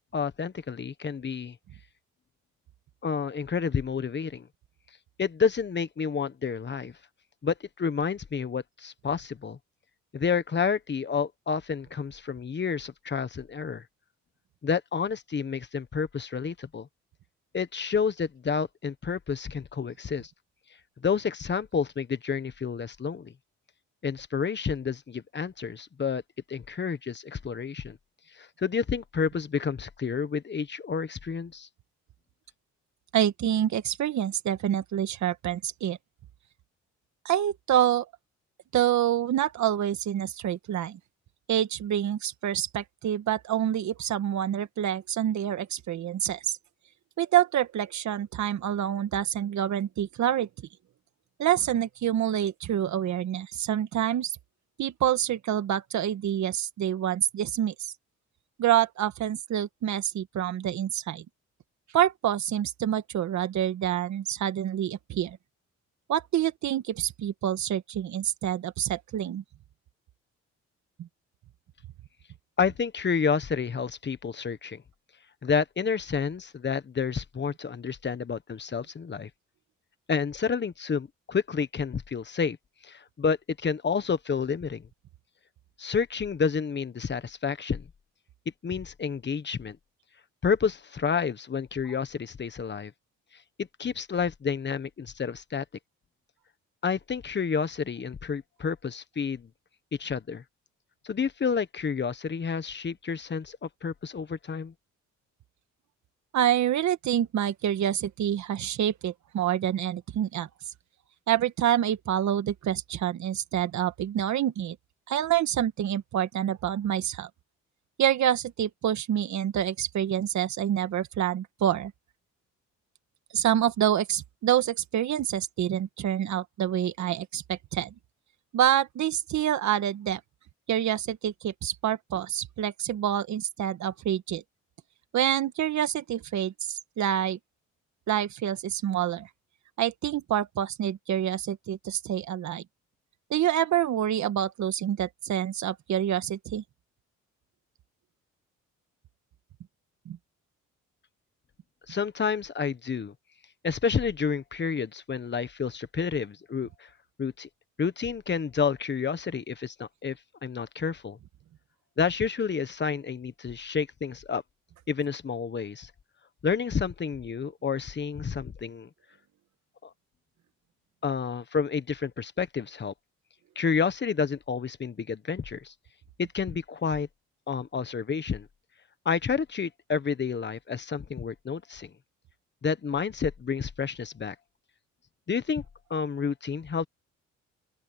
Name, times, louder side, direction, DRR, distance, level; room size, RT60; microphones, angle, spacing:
voice 1, 0.1-1.5 3.0-4.5 5.2-6.9 7.4-9.6 10.1-13.8 14.6-16.9 17.5-20.3 21.0-23.3 24.0-26.2 26.5-28.0 28.4-31.7 72.6-74.8 75.4-79.3 80.1-82.6 82.8-84.9 85.8-87.9 88.6-89.8 90.4-92.9 93.6-95.6 96.8-99.5 100.0-100.4 101.0-104.7 151.9-153.1 153.6-156.9 157.2-157.5 157.8-160.2 160.4-161.2 162.0-164.4 164.9-165.9 166.4-168.9 169.8-169.9 171.0-172.9 173.5-175.7 176.3-177.1 177.5-178.5 179.0-181.9 182.6-184.3 185.3-185.6 185.9-186.9, left 6 dB, 35° left, 1.4 m, -29 dB
voice 2, 33.1-36.0 37.2-38.1 38.7-41.0 41.5-46.6 47.2-50.5 51.4-54.4 54.8-57.9 58.6-61.2 61.9-65.4 66.1-69.4 71.0-71.1 106.3-110.5 111.3-114.8 115.1-117.3 118.0-121.9 123.3-127.9 128.5-130.2 130.7-134.4 135.1-137.4 138.1-139.3 139.8-142.6 143.3-146.6 150.0-150.2, right 11 dB, 70° right, 1.6 m, -27 dB
open air
cardioid pair, 90°, 30 cm